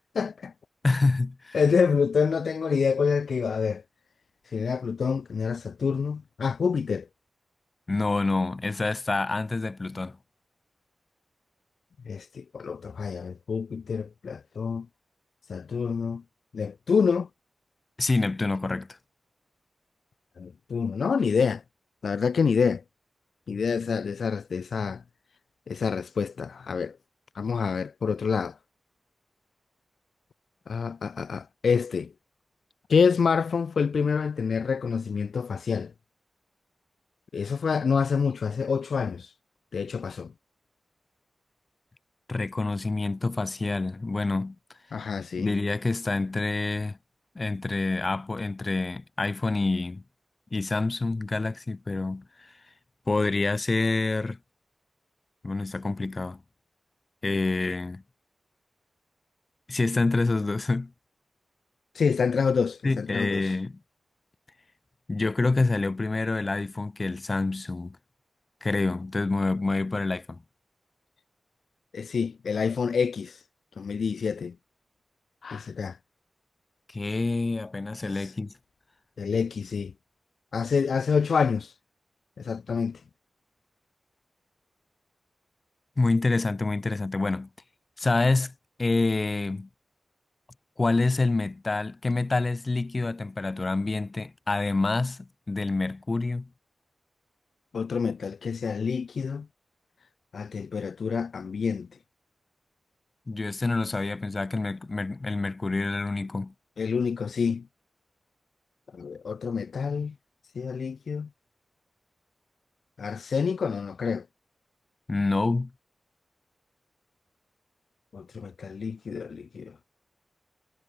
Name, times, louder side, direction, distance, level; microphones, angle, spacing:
voice 1, 0.1-0.5 1.5-3.8 4.5-7.1 12.0-14.9 15.5-16.2 16.5-17.3 20.4-21.6 22.0-22.8 23.5-25.0 25.7-27.0 27.3-28.5 30.7-32.1 32.9-35.9 37.3-39.3 39.7-40.3 44.9-45.5 61.9-63.5 71.9-73.4 73.8-74.5 75.4-76.0 79.2-79.9 80.5-81.7 82.4-83.0 97.7-99.5 100.3-101.9 106.8-107.7 108.9-110.1 110.5-111.3 113.0-114.2 118.1-119.7, left 5 dB, 85° left, 1.0 m, -27 dB
voice 2, 0.8-1.6 7.9-10.2 18.0-19.0 42.3-44.5 45.4-47.0 47.3-50.0 50.5-52.5 53.1-54.4 55.4-56.4 57.2-58.0 59.7-60.9 62.8-63.7 65.1-68.0 68.6-70.4 76.9-78.5 86.0-87.5 88.0-88.5 88.8-89.7 90.8-96.5 103.3-106.5 115.1-115.7, left 3 dB, 40° left, 1.5 m, -27 dB
wide cardioid pair, 85°, 0 cm